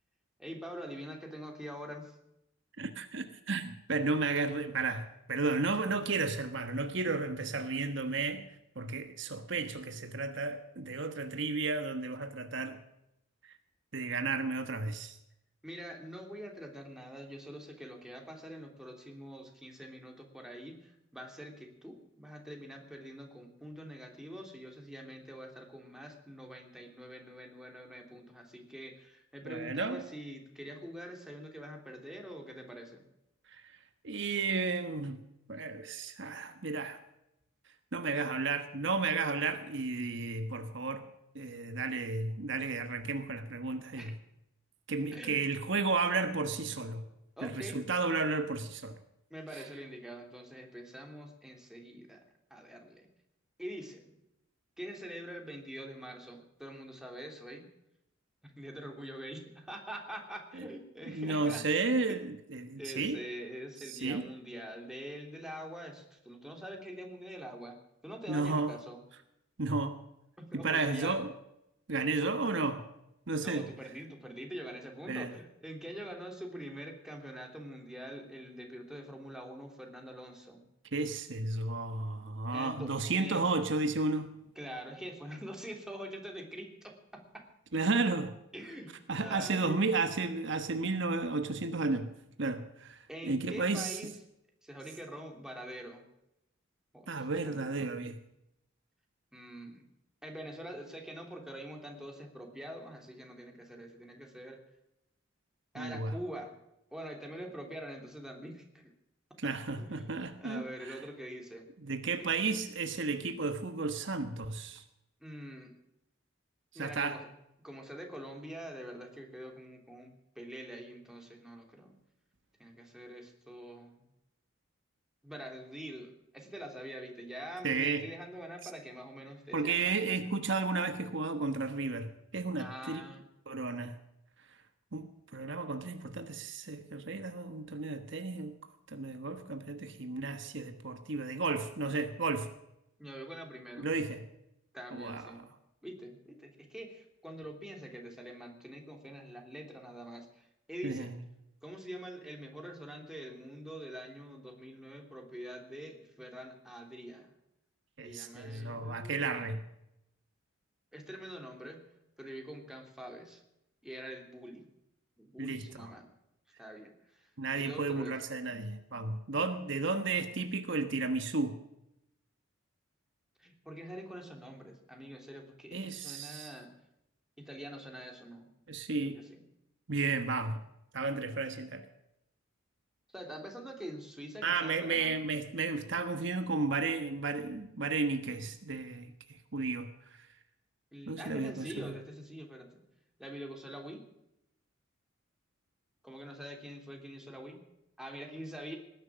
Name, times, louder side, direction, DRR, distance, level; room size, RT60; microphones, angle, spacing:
voice 1, 0.4-2.2 15.6-33.1 44.0-44.1 45.1-45.6 47.4-47.8 49.3-52.2 52.5-53.1 53.6-54.1 54.8-57.7 58.4-61.7 62.8-67.8 68.0-69.0 70.4-71.2 73.4-80.7 82.5-83.5 84.5-87.4 88.5-89.8 93.1-94.2 94.6-96.1 96.9-97.9 99.3-99.8 100.2-104.6 105.7-106.5 106.9-108.9 109.8-110.1 110.4-111.7 115.2-115.7 116.7-117.3 117.6-121.9 122.6-124.0 125.2-130.3 132.6-133.3 143.0-143.9 144.7-145.4 145.8-151.1 151.6-157.3 158.0-159.4 160.9-161.8 162.2-163.4 163.8-164.7 165.2-166.1 166.6-168.1 169.7-169.9 173.4-176.7 177.4-178.5 178.9-179.4 183.1-185.2 190.9-192.8 193.2-194.0 196.0-197.6 198.0-198.8, equal, 5° right, 1 dB, 3.1 m, -45 dB
voice 2, 2.8-8.4 8.7-12.8 13.9-15.2 29.4-30.0 33.5-33.6 34.0-35.2 35.5-37.0 37.9-41.0 41.3-44.1 44.9-47.1 47.4-48.9 60.6-60.7 61.1-63.2 63.9-64.2 68.3-68.7 69.6-70.0 70.5-71.3 71.9-72.8 73.3-73.7 75.1-75.3 80.9-84.3 87.7-88.3 89.1-92.1 92.4-94.0 97.1-98.2 105.7-106.2 109.4-110.9 111.8-114.8 116.7-117.2 127.6-128.0 128.6-128.7 129.5-133.1 133.5-134.0 134.9-135.1 135.3-138.5 138.9-142.5 143.8-144.2 144.9-145.2 150.8-151.2 158.0-159.6 165.4-165.9 167.4-171.5 175.7-176.5 178.7-179.2 179.9-180.6 180.9-181.8 184.4-189.9 191.1-192.0, right 3 dB, 65° right, 8 dB, 1.3 m, -33 dB
19.0 x 11.0 x 6.3 m, 0.83 s
head